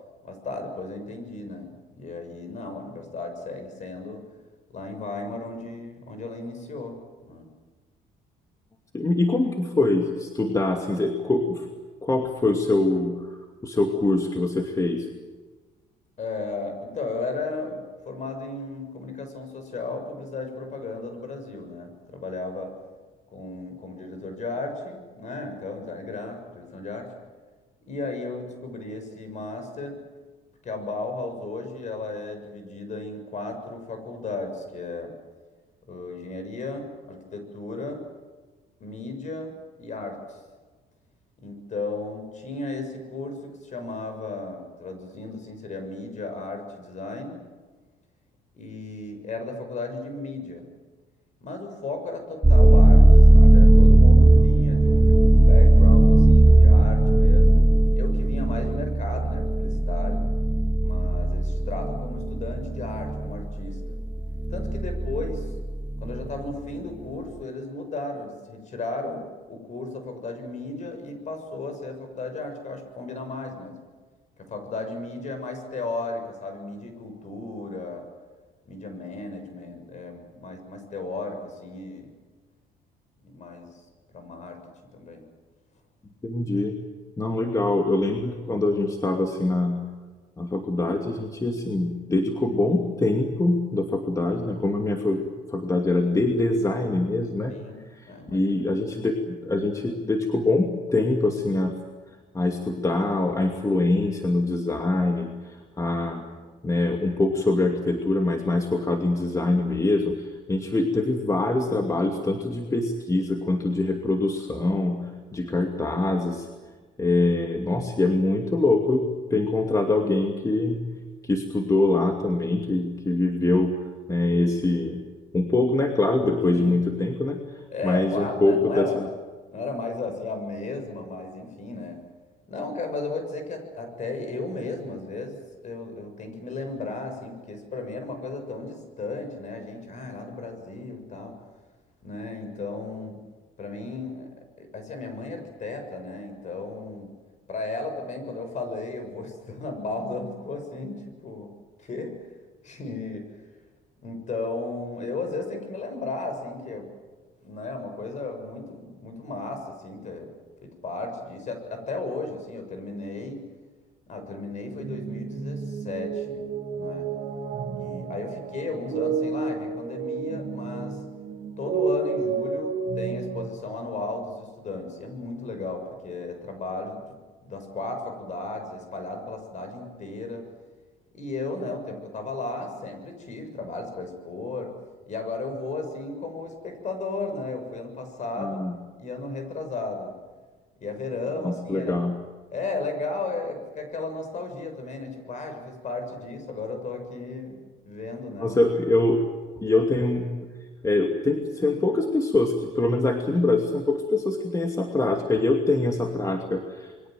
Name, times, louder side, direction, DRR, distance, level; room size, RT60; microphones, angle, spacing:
voice 1, 0.2-4.2 4.7-7.5 16.2-22.7 23.3-27.1 27.8-30.0 30.6-35.1 35.9-38.0 38.8-40.4 41.4-47.4 48.5-50.7 51.4-53.0 53.3-57.7 57.9-60.3 60.8-64.0 64.5-65.5 66.0-73.8 74.4-78.0 78.7-82.1 83.2-83.8 84.1-84.6 84.9-85.2 97.5-97.8 98.1-98.7 126.5-126.8 127.7-129.0 129.5-132.0 132.5-135.4 135.6-141.4 142.0-143.2 143.6-144.3 144.6-147.1 147.5-151.5 151.8-152.2 152.6-153.3 154.0-156.9 157.4-160.3 160.6-163.4 164.1-166.5 166.7-167.1 167.8-171.0 171.6-180.4 181.1-184.8 185.1-188.7 189.0-190.2 190.8-192.1 192.5-197.6 197.9-198.6, left 3 dB, 45° left, 7 dB, 6.9 m, -34 dB
voice 2, 8.9-11.6 12.0-13.2 13.6-15.0 86.2-86.8 87.2-89.8 90.4-95.3 95.5-97.6 98.3-101.7 102.3-105.3 105.8-106.3 106.6-115.0 115.3-116.5 117.0-119.0 119.3-120.9 121.3-123.7 124.1-125.0 125.3-127.4 127.8-129.0 188.4-188.8 191.4-192.2 198.4-199.2 199.6-200.3 200.8-206.9, left 2 dB, 20° left, 3 dB, 2.6 m, -24 dB
sound 1, 52.4-66.3, right 1 dB, 10° right, 0.8 m, -16 dB
sound 2, 164.8-173.5, right 5 dB, 60° right, 4.3 m, -30 dB
28.5 x 22.5 x 7.8 m, 1.4 s
cardioid pair, 110°, 17 cm